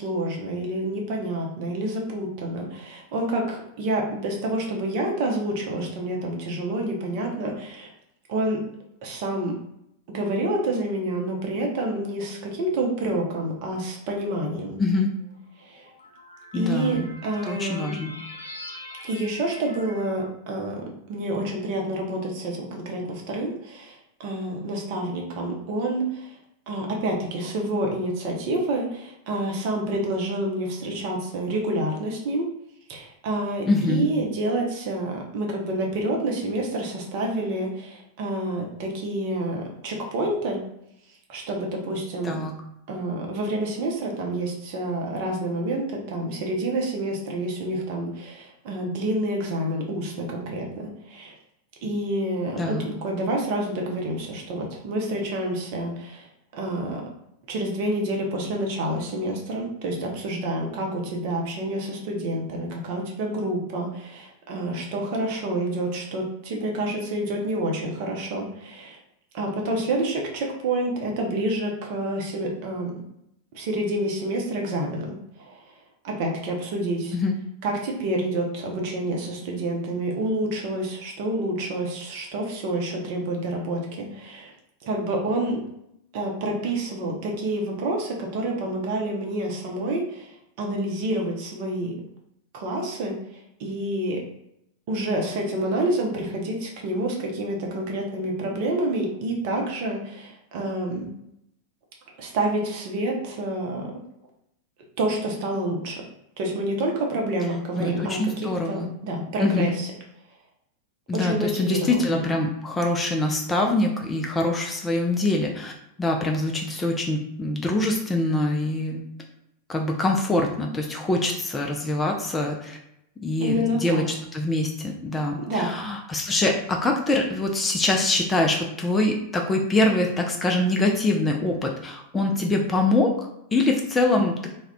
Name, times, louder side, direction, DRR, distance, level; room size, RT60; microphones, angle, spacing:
voice 1, 0.0-7.9 8.3-8.6 9.0-9.5 10.1-14.8 15.6-15.9 16.5-18.0 19.0-26.3 26.7-32.5 32.9-40.6 41.3-42.4 42.9-51.4 51.8-56.3 56.5-57.0 57.5-69.0 69.3-72.9 73.5-75.6 76.0-77.1 77.6-84.5 84.8-85.6 86.1-90.3 90.6-91.9 92.5-93.2 93.6-94.2 94.9-101.1 102.2-104.0 105.0-106.0 106.4-109.9 111.1-112.3 123.4-124.0 125.5-125.7, right 1 dB, 45° right, 0 dB, 0.6 m, -28 dB
sound 1, 10.2-10.8 11.7-11.8 13.0-13.1 15.2-20.3, left 1 dB, 85° left, 0.4 m, -43 dB
voice 2, 14.8-15.1 16.5-17.1 17.5-18.1 33.7-34.1 42.2-42.5 52.6-52.9 77.1-77.4 107.8-108.9 109.4-109.7 111.1-115.7 116.0-119.1 119.7-122.8 123.2-134.5, left 2 dB, 15° left, 1 dB, 0.3 m, -24 dB
2.3 x 2.1 x 3.4 m, 0.78 s
figure-of-eight pair, 90°, 0 cm